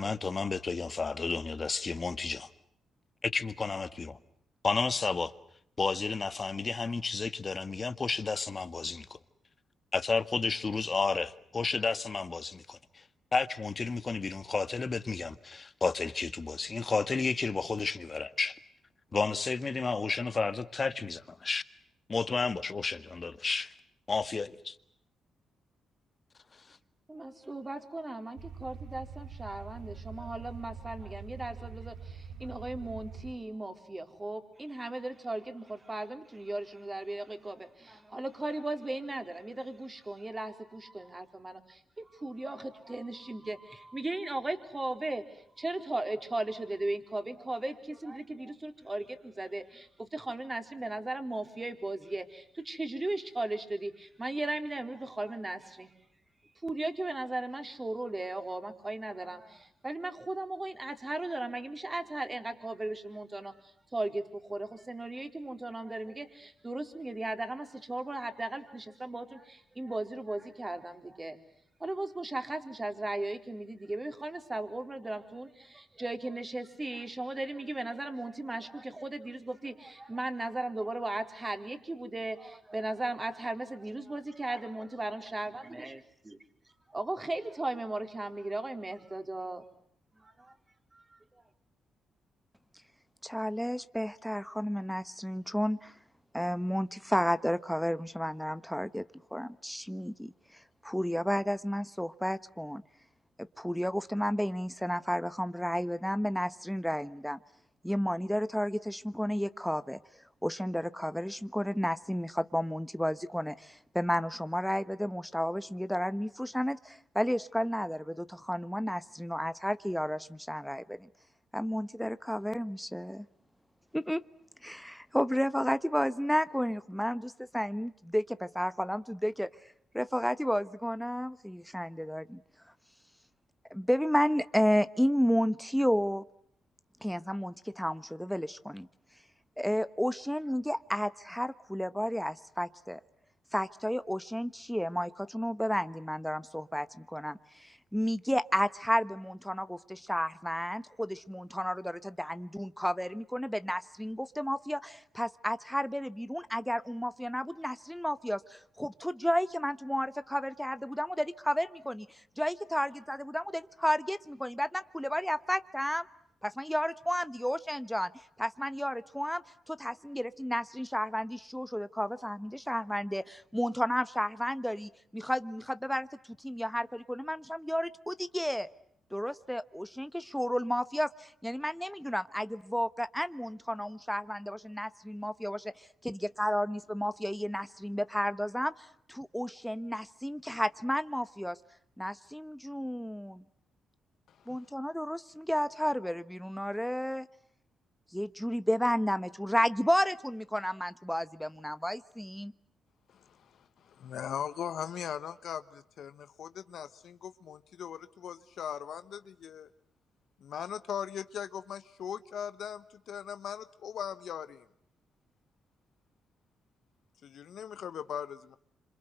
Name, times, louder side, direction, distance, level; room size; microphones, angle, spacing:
voice 1, 0.0-2.5 3.2-4.2 4.6-5.3 5.8-9.1 9.9-13.0 13.3-18.6 19.1-21.6 22.1-23.7 24.1-24.8, left 4 dB, 40° left, 1.8 m, -31 dB
voice 2, 27.1-55.9 56.6-71.4 71.8-86.4 86.9-89.6 90.2-90.6 90.9-91.4, right 2 dB, 25° right, 4.2 m, -37 dB
Eight-cylinder engine idling, 28.4-33.3, right 6 dB, 85° right, 2.5 m, -44 dB
voice 3, 93.2-95.9 96.3-99.1 99.3-102.8 103.4-107.4 107.8-110.0 110.4-121.1 121.5-123.3 123.9-124.2 124.6-129.5 129.9-132.4 133.7-136.2 137.0-138.9 139.6-143.0 143.5-162.0 162.4-166.1 166.4-168.1 168.4-176.1 176.4-178.7 179.1-185.6 186.0-188.7 189.1-191.6 192.0-193.4 194.5-197.3 198.1-202.5, equal, ahead, 1.2 m, -32 dB
voice 4, 194.3-194.6 203.1-203.2 203.9-209.7 210.4-214.7 217.2-218.6, left 8 dB, 70° left, 1.0 m, -39 dB
27.0 x 26.5 x 7.9 m
supercardioid pair, 60°, 0 cm